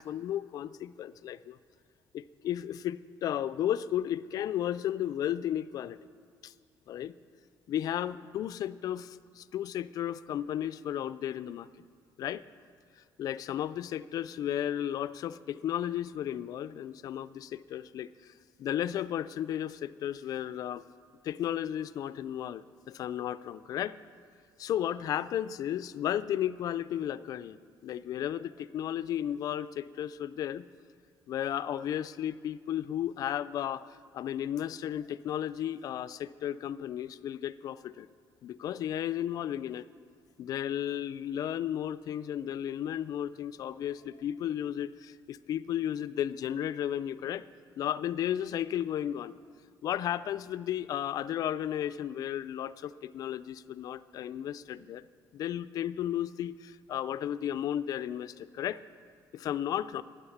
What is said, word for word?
one more consequence, like you know, it if, if it uh, goes good, it can worsen the wealth inequality. All right, we have two sector of two sector of companies were out there in the market, right? Like some of the sectors where lots of technologies were involved, and some of the sectors, like the lesser percentage of sectors where uh, technology is not involved, if I'm not wrong, correct? So what happens is wealth inequality will occur here, like wherever the technology involved sectors were there, where obviously people who have uh, I mean invested in technology uh, sector companies will get profited because A I is involving in it. They'll learn more things and they'll invent more things. Obviously, people use it. If people use it, they'll generate revenue. Correct? Lo- I mean, there is a cycle going on. What happens with the uh, other organization where lots of technologies were not uh, invested there? They'll tend to lose the uh, whatever the amount they're invested. Correct? If I'm not wrong.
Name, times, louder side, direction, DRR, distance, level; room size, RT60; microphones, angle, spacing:
voice 1, 0.0-1.6 2.1-6.0 6.4-6.5 6.9-7.2 7.7-11.7 12.2-12.4 13.0-18.3 18.6-20.8 21.2-24.0 24.6-30.7 31.3-33.9 34.1-38.1 38.4-39.9 40.4-47.4 47.8-49.3 49.8-55.0 55.3-58.8 59.3-60.0, left 10 dB, 50° left, 14 dB, 0.4 m, -34 dB
12.0 x 9.7 x 7.1 m, 2.1 s
cardioid pair, 165°, 8 cm